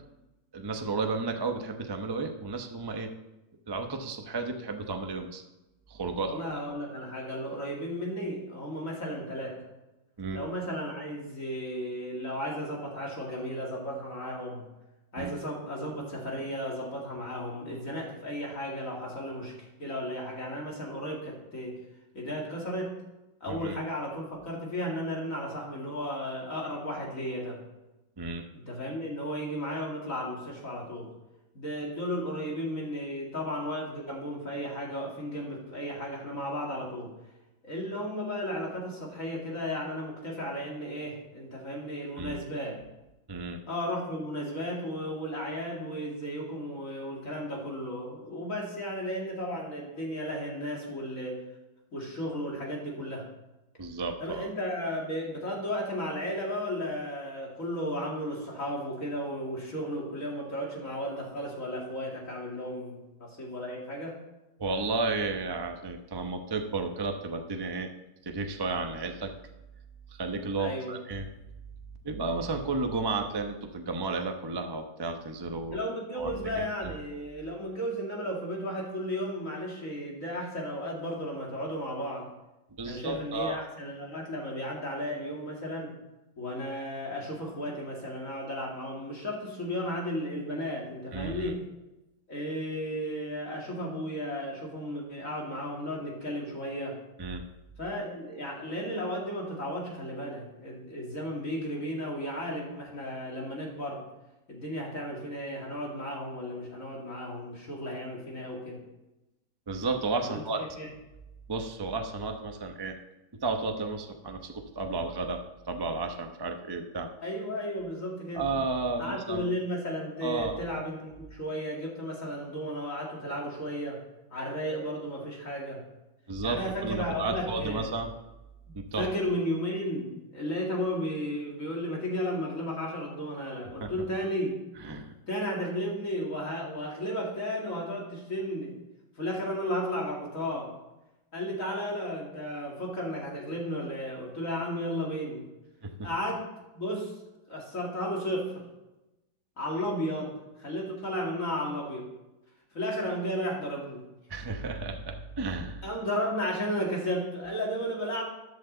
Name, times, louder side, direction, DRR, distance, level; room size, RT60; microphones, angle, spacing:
voice 1, 0.5-3.1 3.7-5.4 5.9-6.4 10.2-10.4 15.2-15.3 23.5-23.8 28.2-28.4 42.2-42.4 43.3-43.6 53.8-54.5 64.6-67.9 68.3-69.3 70.1-71.3 72.0-75.8 76.2-76.9 82.8-83.6 91.1-91.5 97.2-97.4 109.7-110.6 111.5-112.9 113.4-115.4 115.7-117.1 118.3-119.4 120.2-120.6 126.3-128.1 128.7-129.1 133.8-133.9 134.8-135.1 145.8-145.9 154.3-155.8, right 3 dB, 25° right, 4 dB, 0.5 m, -32 dB
voice 2, 6.2-9.6 10.3-14.7 15.1-21.8 22.1-23.0 23.4-27.6 28.5-31.1 31.5-37.1 37.6-42.8 43.7-51.4 51.9-53.2 54.2-64.2 70.6-71.0 75.7-82.3 82.8-85.9 86.4-91.6 92.3-97.0 97.8-104.0 104.5-108.8 110.2-110.4 110.8-110.9 117.2-118.5 119.0-124.0 124.3-125.8 126.4-127.9 129.0-134.6 135.3-138.8 139.2-140.7 141.3-145.4 146.0-146.5 146.7-147.1 147.5-148.6 149.6-150.3 150.6-152.1 152.7-154.0 155.8-158.2, equal, 45° left, -2 dB, 2.7 m, -34 dB
13.5 x 10.5 x 3.9 m, 0.97 s
omnidirectional pair, 2.0 m